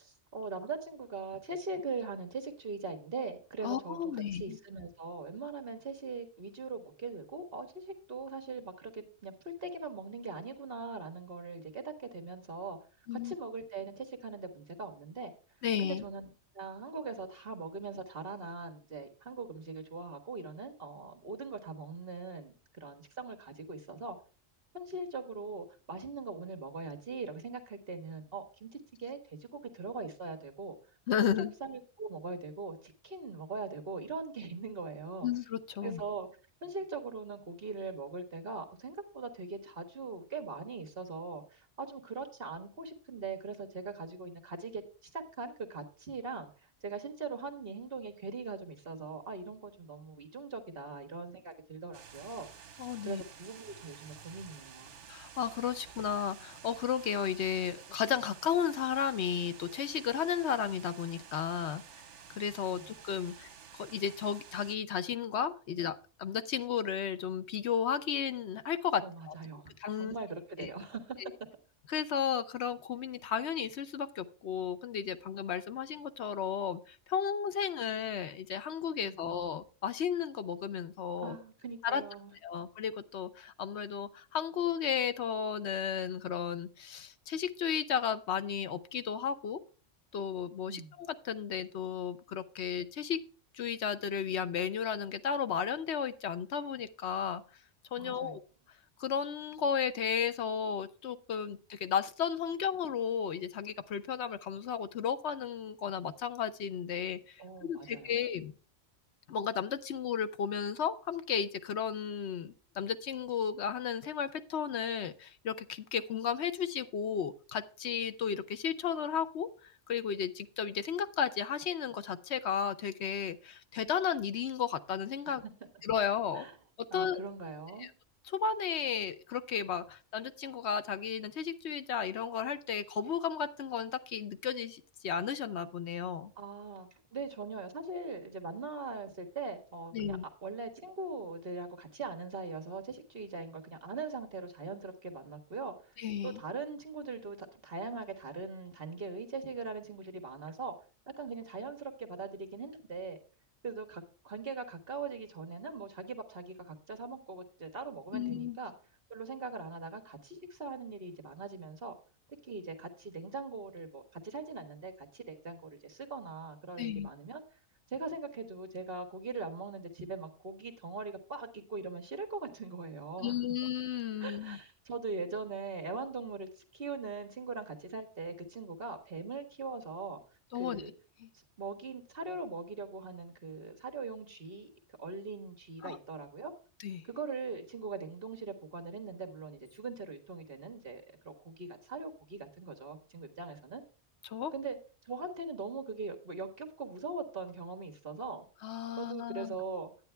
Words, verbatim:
어 남자친구가 채식을 하는 채식주의자인데 그래서 아 저도 같이 네. 있으면서 웬만하면 채식 위주로 먹게 되고 '어 채식도 사실 막 그렇게 그냥 풀떼기만 먹는 게 아니구나.'라는 거를 이제 깨닫게 되면서 음. 같이 먹을 때는 채식하는 데 문제가 없는데 근데 네. 저는 그냥 한국에서 다 먹으면서 자라난 이제 한국 음식을 좋아하고 이러는 어 모든 걸 다 먹는 그런 식성을 가지고 있어서 현실적으로 '맛있는 거 오늘 먹어야지.' 이렇게 생각할 때는 어 김치찌개에 돼지고기 들어가 있어야 되고 삼겹살 구워 먹어야 되고 치킨 먹어야 되고 이런 게 있는 거예요. 음 그렇죠. 그래서 현실적으로는 고기를 먹을 때가 생각보다 되게 자주 꽤 많이 있어서 아 좀 그렇지 않고 싶은데 그래서 제가 가지고 있는 가지게 시작한 그 가치랑 제가 실제로 하는 이 행동에 괴리가 좀 있어서 '아 이런 거 좀 너무 이중적이다.' 이런 생각이 들더라고요. 어 네. 그래서 그 부분이 좀 요즘에 고민이에요. 아 그러시구나. 어 그러게요. 이제 가장 가까운 사람이 또 채식을 하는 사람이다 보니까 그래서 네. 쪼끔 거 이제 저기 자기 자신과 이제 나 남자친구를 좀 비교하긴 할 것 같아요. 어 그 맞아요. 당시에. 정말 그렇게 돼요. 네. 그래서 그런 고민이 당연히 있을 수밖에 없고 근데 이제 방금 말씀하신 것처럼 평생을 이제 음. 한국에서 맛있는 거 먹으면서 아 그니까요. 자랐잖아요. 그리고 또 아무래도 한국에서는 그런 채식주의자가 많이 없기도 하고 또 뭐 식당 음. 같은 데도 그렇게 채식주의자들을 위한 메뉴라는 게 따로 마련되어 있지 않다 보니까 전혀 맞아요. 그런 거에 대해서 쪼끔 되게 낯선 환경으로 이제 자기가 불편함을 감수하고 들어가는 거나 마찬가지인데 어 그래도 맞아요. 되게 뭔가 남자친구를 보면서 함께 이제 그런 남자친구가 하는 생활 패턴을 이렇게 깊게 공감해 주시고 같이 또 이렇게 실천을 하고 그리고 이제 직접 이제 생각까지 하시는 거 자체가 되게 대단한 일인 것 같다는 생각이 들어요. 어떤 아 네. 그런가요? 초반에 그렇게 막 남자친구가 자기는 채식주의자 이런 걸 할 때 거부감 같은 건 딱히 느껴지시지 않으셨나 보네요. 아 네 전혀요. 사실 이제 만났을 때 어 그냥 네. 아 원래 친구들하고 같이 아는 사이여서 채식주의자인 걸 그냥 아는 상태로 자연스럽게 만났고요. 또 네. 다른 친구들도 다 다양하게 다른 단계의 채식을 하는 친구들이 많아서 약간 그냥 자연스럽게 받아들이긴 했는데 그래도 각 관계가 가까워지기 전에는 뭐 자기 밥 자기가 각자 사 먹고 이제 따로 먹으면 음. 되니까 별로 생각을 안 하다가 같이 식사하는 일이 이제 많아지면서 특히 이제 같이 냉장고를 뭐 같이 살진 않는데 같이 냉장고를 이제 쓰거나 그럴 일이 네. 많으면 제가 생각해도 제가 고기를 안 먹는데 집에 막 고기 덩어리가 빡 있고 이러면 싫을 것 같은 거예요. 음. 저도 예전에 애완동물을 치 키우는 친구랑 같이 살 때 그 친구가 뱀을 키워서 어 네. 그 스 먹이 사료로 먹이려고 하는 그 사료용 쥐 그 얼린 쥐가 있더라고요. 네. 그거를 이 친구가 냉동실에 보관을 했는데 물론 이제 죽은 채로 유통이 되는 이제 그런 고기가 사료 고기 같은 거죠, 그 친구 입장에서는. 저? 근데 저한테는 너무 그게 뭐 역겹고 무서웠던 경험이 있어서 저도 아. 그래서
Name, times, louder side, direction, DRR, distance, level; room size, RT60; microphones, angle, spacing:
voice 1, 0.0-12.8 13.1-15.3 15.8-16.3 16.5-22.5 22.8-24.2 24.7-30.7 31.6-35.3 35.8-36.3 36.6-46.5 46.8-52.8 53.0-54.9 62.7-62.9 69.0-71.2 79.0-79.4 81.2-82.3 90.7-91.0 98.0-98.4 107.4-108.2 125.3-125.5 126.3-126.5 126.9-127.9 136.4-145.9 146.2-150.7 151.2-153.2 153.6-158.7 159.1-162.0 162.4-167.4 167.9-173.3 174.2-180.2 180.5-180.9 181.6-184.7 185.0-186.5 187.0-193.8 194.5-194.8 195.0-198.4 199.0-199.9, right 4 dB, 55° right, 5 dB, 1.6 m, -41 dB
voice 2, 3.6-4.6 13.1-13.3 15.6-16.0 31.1-31.5 35.2-36.0 52.8-53.2 55.1-61.8 62.3-63.5 63.7-69.4 69.8-70.2 70.6-70.7 71.2-71.3 71.9-81.4 81.8-82.0 82.4-89.6 90.1-93.2 93.5-97.4 97.9-98.4 99.0-108.5 109.3-125.4 125.8-126.5 126.9-127.2 127.8-127.9 128.2-136.3 139.9-140.2 146.0-146.4 158.1-158.6 166.8-167.1 173.2-174.6 180.5-180.8 181.2-181.3 185.8-186.0 186.8-187.0 194.2-194.5 198.6-199.5, left 8 dB, 70° left, 11 dB, 1.0 m, -34 dB
sound 1, 51.9-64.8, right 7 dB, 85° right, 1.2 m, -52 dB
10.5 x 9.0 x 3.3 m, 0.36 s
omnidirectional pair, 1.2 m